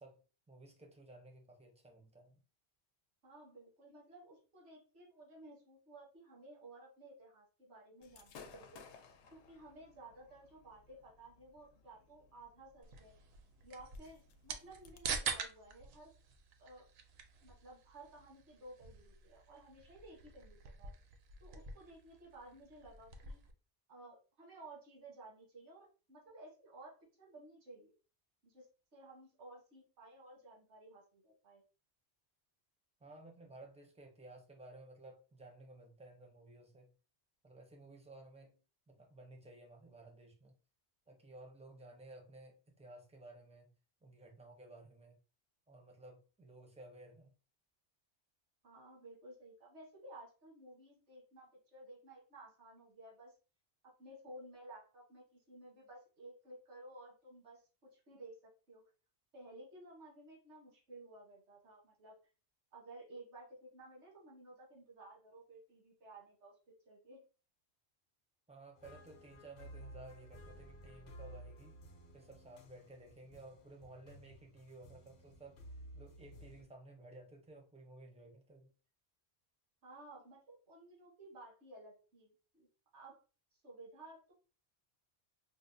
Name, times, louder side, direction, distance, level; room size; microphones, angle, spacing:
voice 1, 0.5-2.4 33.0-36.9 37.4-38.5 38.9-40.6 41.1-43.7 44.0-45.2 45.7-47.3 68.5-71.8 72.1-78.7, right 2 dB, 10° right, 0.4 m, -56 dB
voice 2, 3.2-8.8 9.3-13.1 13.6-16.1 16.6-16.9 17.4-20.9 21.4-23.4 23.9-27.9 28.4-31.6 48.6-53.3 53.8-58.8 59.3-62.2 62.7-67.2 79.8-82.7 82.9-83.2 83.5-84.3, right 2 dB, 85° right, 1.5 m, -55 dB
Gunshot gunfire / Fireworks, 8.0-15.0, left 5 dB, 80° left, 0.8 m, -60 dB
sound 1, 12.8-23.5, right 5 dB, 70° right, 0.8 m, -46 dB
sound 2, 68.8-76.6, equal, 50° left, 0.6 m, -55 dB
5.2 x 2.0 x 2.6 m
omnidirectional pair, 1.1 m